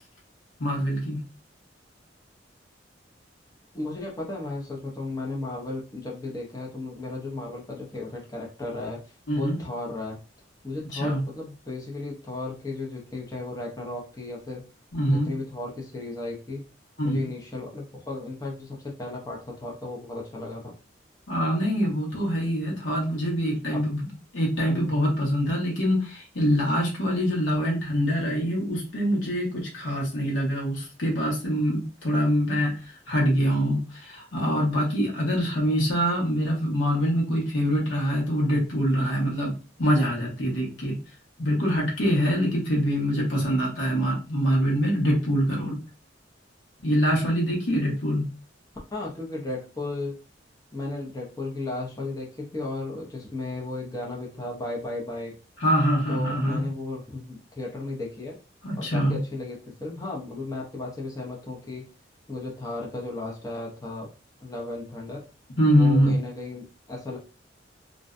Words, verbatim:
Marvel की। मुझे क्या पता है, मैं सच बताऊं, मैंने मार्वल जब भी देखा है तो मेरा जो मार्वल का जो फेवरेट कैरेक्टर रहा है वो हम्म। थॉर रहा है। मुझे अच्छा। थॉर मतलब बेसिकली थॉर के जो जितने, चाहे वो रैग्नारॉक थी या फिर जितनी हम्म। भी थॉर की सीरीज आई थी, मुझे हम्म। इनिशियल वाले बहुत, इनफैक्ट जो सबसे पहला पार्ट था थॉर का वो बहुत अच्छा लगा था। आ, नहीं वो तो है ही है, थॉर मुझे भी एक टाइम अब पे एक टाइम पे हम्म, बहुत पसंद था, लेकिन ये लास्ट वाली जो लव एंड थंडर आई है उस पे मुझे कुछ खास नहीं लगा, उसके बाद से म- थोड़ा मैं हट गया हूँ। और बाकी अगर हमेशा मेरा मार्वल में कोई फेवरेट रहा है तो वो डेडपूल रहा है, मतलब मज़ा आ जाती है देख के। बिल्कुल हटके है लेकिन फिर भी मुझे पसंद आता है मार, मार्वल में डेडपूल का रोल। ये लास्ट वाली देखी है डेडपूल? हाँ क्योंकि डेडपुल, मैंने डेडपुल की लास्ट वाली देखी थी, और जिसमें वो एक गाना भी था बाय बाय बाय, हाँ हाँ हाँ हाँ तो मैंने हाँ। वो थिएटर में देखी है और अच्छा। काफ़ी अच्छी लगी थी फिल्म। हाँ मतलब मैं आपकी बात से भी सहमत हूँ कि वो जो थार का जो लास्ट आया था, लव एंड थंडर, हम्म हम्म वो हम्म। कहीं ना कहीं ऐसा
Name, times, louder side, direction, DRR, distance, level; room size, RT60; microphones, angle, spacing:
voice 1, 0.6-1.2 9.3-9.6 10.9-11.2 14.9-15.3 17.0-17.2 21.3-24.1 24.3-39.5 39.8-40.9 41.4-45.8 46.8-48.3 55.6-56.6 58.6-59.2 65.6-66.1, equal, 85° left, -2 dB, 1.0 m, -24 dB
voice 2, 3.7-9.0 9.4-10.2 10.6-14.6 15.1-16.6 17.0-20.7 23.7-24.1 24.7-25.0 48.9-50.1 50.7-55.4 56.1-58.4 58.8-61.8 62.3-64.1 64.4-65.2 65.8-67.2, left 2 dB, 20° left, -3 dB, 0.5 m, -35 dB
2.5 x 2.1 x 2.4 m, 0.33 s
head